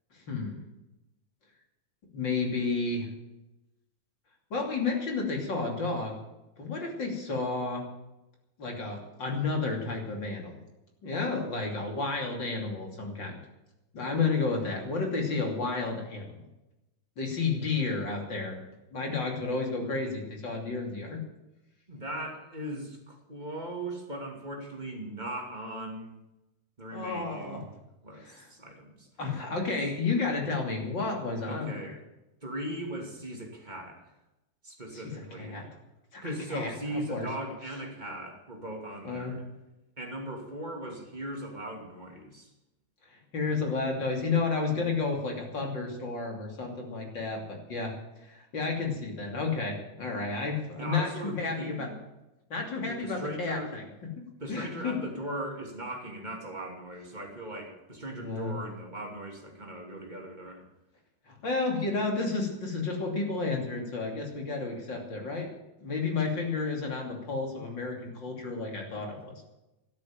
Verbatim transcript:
Hmm. Maybe. Well, we mentioned that they saw a dog, but what if they saw like a another type of animal? Yeah, like a wild animal of some kind. I'm gonna go with that. What if they see a wild animal? They see deer out there. My dogs would always go crazy if they saw a deer in the yard. That is close, but unfortunately not on the remaining Oh. lists items. Okay, you got to tell me what was on Okay, there. three was sees a cat She's a specifically. cat. It's a Because so cat, of sees a course. dog and a cat were both on Uh, there. And number four was hears a loud noise. Here's a loud noise. You know what? I was gonna go with like a thunderstorm or something like that, but yeah, yeah, I can see that. Okay, all right. I've, I'm Now, not too so happy about keeping not too like happy the about the cat stranger, thing. the stranger at the door is knocking, and that's a loud noise. So I feel like the stranger at the Uh, door and the loud noise like kind of go together there. well, you know, this is this is just what people answered, so I guess we got to accept it, right? Maybe my finger isn't on the pulse of American culture like I thought it was.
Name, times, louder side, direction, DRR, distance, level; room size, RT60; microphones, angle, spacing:
voice 1, 0.3-0.6 2.1-3.1 4.5-6.1 6.6-7.9 8.6-10.5 11.0-13.4 13.9-16.4 17.2-18.6 18.9-21.2 26.9-27.6 28.2-28.5 29.2-31.7 34.9-35.7 36.1-36.2 36.5-37.3 39.0-39.4 43.1-47.9 48.3-51.9 52.5-54.1 54.5-55.0 58.2-58.6 61.3-65.5 65.8-69.5, left 4 dB, 35° left, 1 dB, 3.3 m, -31 dB
voice 2, 21.9-26.2 26.8-27.7 28.0-29.1 31.5-32.0 32.4-34.0 34.6-35.6 36.2-39.4 40.0-42.5 50.8-51.9 52.9-53.7 54.4-60.6, right 1 dB, 15° right, 0 dB, 2.3 m, -39 dB
13.0 x 12.0 x 7.6 m, 0.95 s
omnidirectional pair, 3.6 m